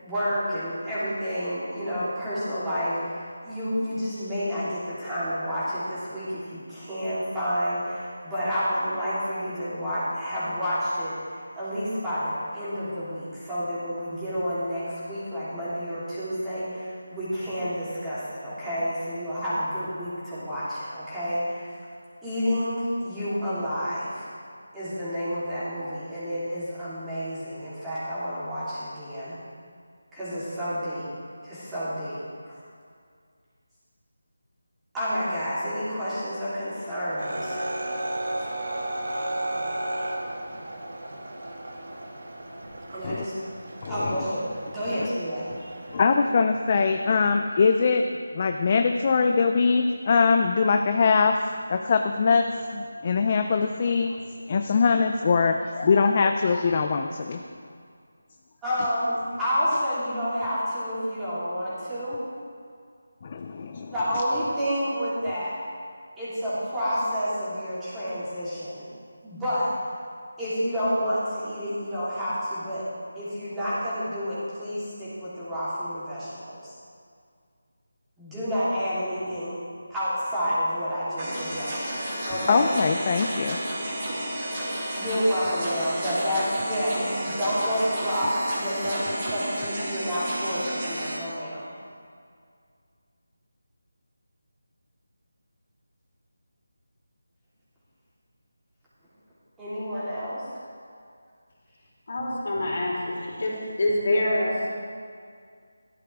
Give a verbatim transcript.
work and everything, you know, personal life, you, you just may not get the time to watch it this week if you can find, but I would like for you to watch, have watched it at least by the end of the week, so that when we get on next week, like Monday or Tuesday, we can discuss it, okay? So you'll have a good week to watch it, okay? Eating You Alive is the name of that movie, and it is amazing. In fact, I want to watch it again because it's so deep. It's so deep. All right, guys, any questions or concerns? And I just, oh, go ahead, Tia. I was going to say, um, is it like mandatory that we um, do like a half, a cup of nuts and a handful of seeds and some hummus, or we don't have to if we don't want to? Um, I'll say you don't have to if you don't want to. The only thing with that, it's a process of your transition. But if you don't want to eat it, you don't have to. But if you're not going to do it, please stick with the raw fruit and vegetables. Do not add anything outside of what I just suggested. Okay, Okay, thank you. you're welcome, ma'am. But that's, yeah, if you don't want the raw, the nuts and stuff, you're not forced to eat it. No, ma'am. Anyone else? I was gonna ask, if, is there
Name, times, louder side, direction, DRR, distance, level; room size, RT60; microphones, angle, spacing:
voice 1, 0.0-21.8 22.2-24.3 24.7-29.4 30.1-31.1 31.4-32.2 32.5-32.6 34.9-37.7 42.9-43.3 43.9-44.4 44.7-45.5 58.6-62.2 63.9-65.5 66.2-68.9 69.2-69.7 70.4-72.8 73.2-76.7 78.2-79.6 79.9-82.8 84.9-91.7 99.6-100.4, equal, 5° right, -14 dB, 3.5 m, -29 dB
sound 1, 37.2-46.3, right 1 dB, 70° right, 2.4 m, -34 dB
voice 2, 43.8-44.2 45.0-45.1 45.9-48.1 48.3-54.2 54.5-57.4 63.2-63.9 82.3-83.6, left 5 dB, 30° left, 5 dB, 0.5 m, -22 dB
sound 2, 81.2-91.2, right 1 dB, 25° right, 3.2 m, -32 dB
voice 3, 102.1-104.7, left 1 dB, 50° left, -4 dB, 3.7 m, -26 dB
15.5 x 13.0 x 3.6 m, 2.1 s
figure-of-eight pair, 170°, 0 cm